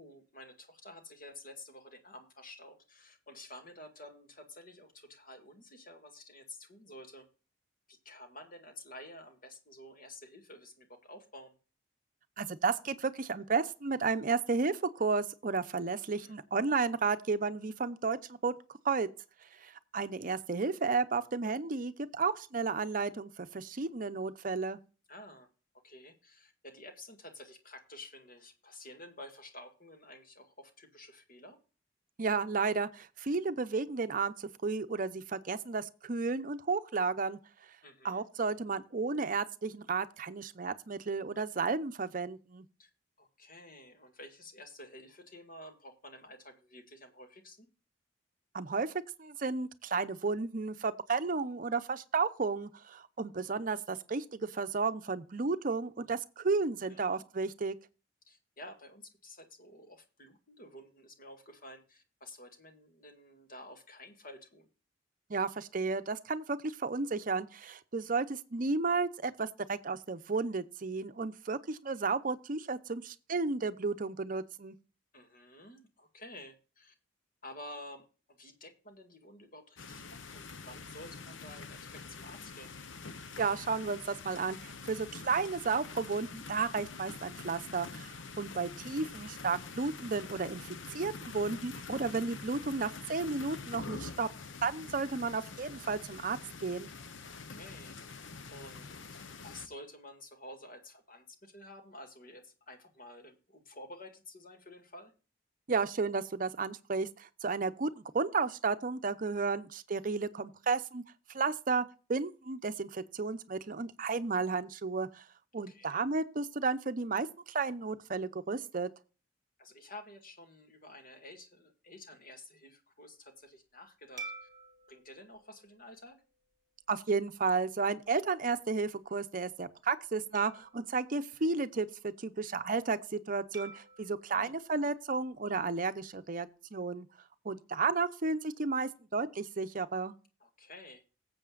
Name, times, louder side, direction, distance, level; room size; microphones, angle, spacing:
voice 1, 0.0-7.2 7.9-11.5 16.2-16.4 25.1-25.5 25.8-31.6 37.8-38.2 42.8-42.9 43.2-47.7 56.8-57.2 58.3-64.7 75.1-76.9 77.4-82.7 97.3-98.0 98.5-99.1 99.4-105.1 115.7-116.0 119.6-124.5 124.9-126.2 134.3-134.6 140.4-141.0, left 1 dB, 45° left, 2.1 m, -51 dB
voice 2, 12.4-18.5 18.8-19.1 19.6-24.8 32.2-37.4 38.0-42.7 48.5-48.9 49.2-57.8 65.3-74.7 83.4-94.3 94.6-96.9 105.7-111.0 111.3-111.8 112.1-115.2 115.5-118.9 126.9-137.1 137.4-140.1, right 4 dB, 45° right, 0.7 m, -33 dB
sound 1, 79.8-99.7, left 4 dB, 85° left, 0.8 m, -46 dB
sound 2, 124.2-126.8 127.4-127.6 130.3-132.1 133.5-135.8, right 4 dB, 20° right, 1.9 m, -51 dB
18.5 x 7.8 x 2.4 m
head